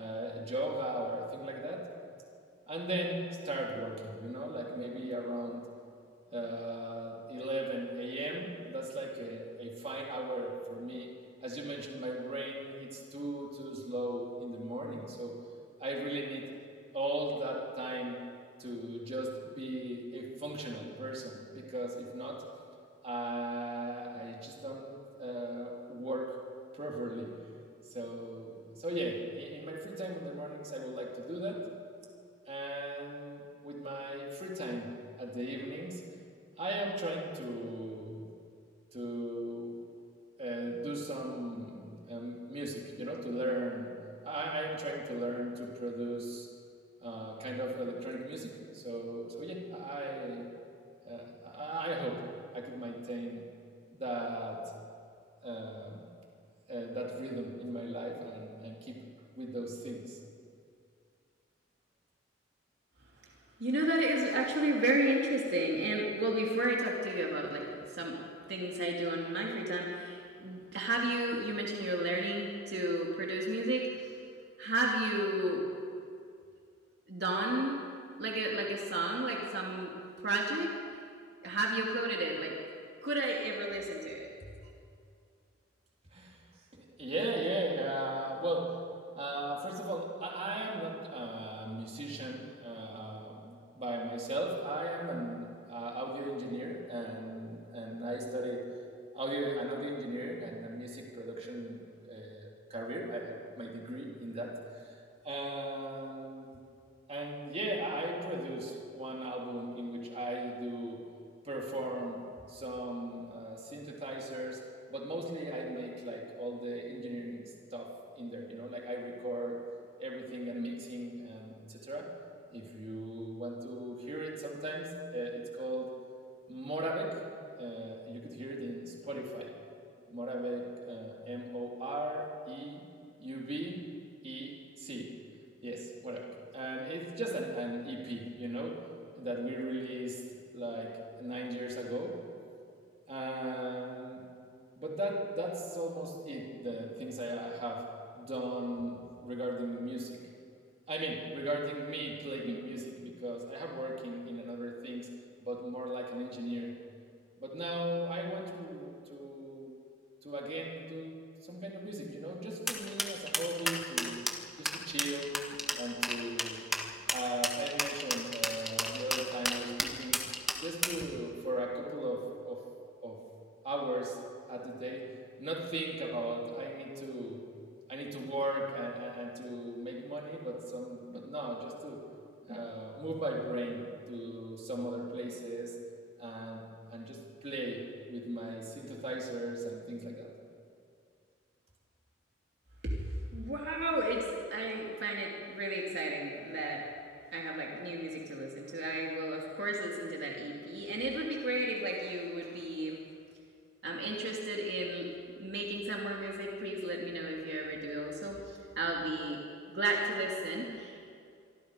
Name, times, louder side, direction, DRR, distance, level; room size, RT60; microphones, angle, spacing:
voice 1, 0.0-1.8 2.7-3.2 3.4-5.6 6.3-11.1 11.4-15.4 15.8-16.4 16.9-18.2 18.6-22.4 23.0-26.4 26.7-27.3 27.9-31.6 32.5-34.9 35.2-36.0 36.6-38.2 38.9-39.7 40.4-43.9 44.2-46.5 47.0-50.5 51.0-52.2 52.5-53.5 53.9-54.6 55.4-56.1 56.7-59.0 59.3-60.2 86.1-86.4 86.7-88.7 89.1-98.6 99.1-104.9 105.2-106.6 107.1-111.0 111.4-112.2 112.5-114.6 114.9-117.9 118.2-119.6 120.0-122.1 122.5-125.9 126.5-127.2 127.6-129.5 130.1-132.8 133.2-133.8 134.2-135.1 135.6-138.7 139.1-140.2 140.5-140.9 141.2-142.1 143.1-144.3 144.8-147.8 148.1-150.2 150.9-155.1 155.4-156.7 157.4-159.8 160.2-161.2 161.5-164.2 164.6-165.4 165.7-166.6 167.1-170.3 170.6-172.6 173.0-173.2 173.6-174.2 174.5-175.0 175.4-177.4 177.9-182.0 182.5-185.7 186.2-186.6 186.9-187.8 188.1-190.3, right 1 dB, 35° right, -2 dB, 3.8 m, -38 dB
voice 2, 63.6-68.2 68.5-74.1 74.6-75.6 77.1-77.8 78.2-79.9 80.2-80.7 81.4-82.5 83.0-84.3 192.8-192.9 193.3-196.8 197.3-203.0 203.8-205.1 205.4-209.4 209.7-211.0, right 1 dB, 60° right, -1 dB, 2.7 m, -33 dB
sound 1, 162.7-171.0, equal, ahead, 1.7 m, -33 dB
25.5 x 24.5 x 5.2 m, 2.3 s
head